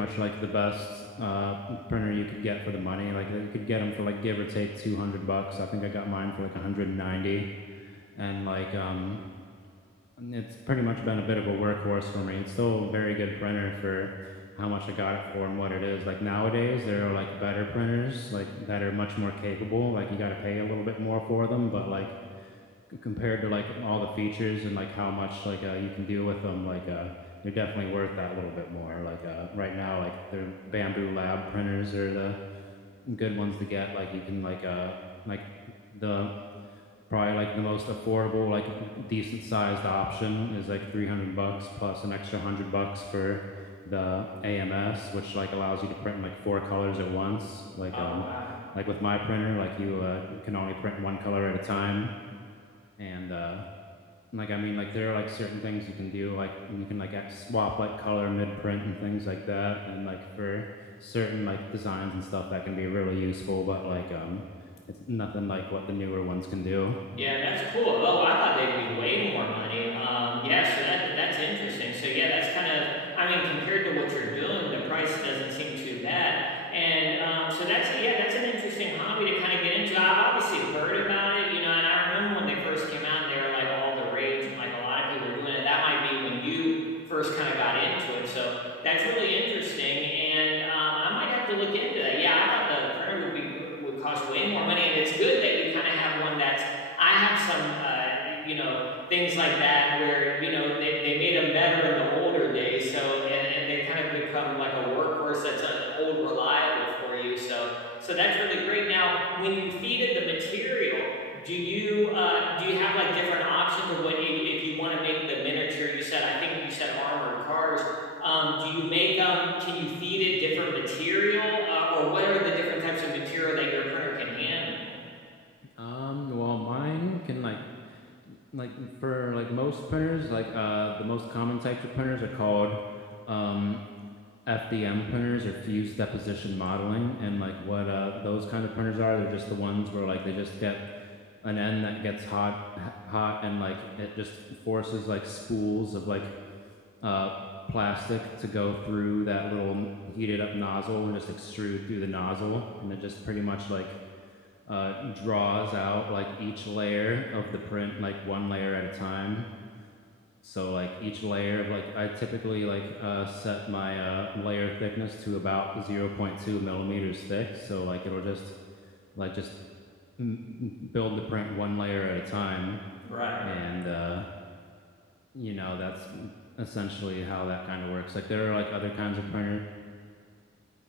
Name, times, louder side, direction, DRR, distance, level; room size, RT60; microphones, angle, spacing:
voice 1, 0.0-7.4 7.7-9.2 10.2-22.1 22.4-22.6 22.9-27.1 27.4-32.6 33.0-35.0 35.2-35.4 35.9-36.3 37.1-52.1 53.0-53.7 54.3-60.7 61.0-64.4 65.1-67.0 125.8-133.8 134.5-141.2 141.4-146.2 147.0-147.3 147.7-153.9 154.7-159.5 160.4-168.5 169.2-169.5 170.2-172.8 173.4-174.3 175.3-176.3 176.6-179.6, left 3 dB, 60° left, 4 dB, 0.6 m, -31 dB
voice 2, 47.9-48.5 67.1-86.7 87.1-88.5 88.8-98.8 99.1-107.7 108.0-111.0 111.3-117.8 118.2-125.0 173.0-173.5, left 1 dB, 40° left, -4 dB, 3.0 m, -27 dB
20.0 x 9.2 x 4.7 m, 2.3 s
head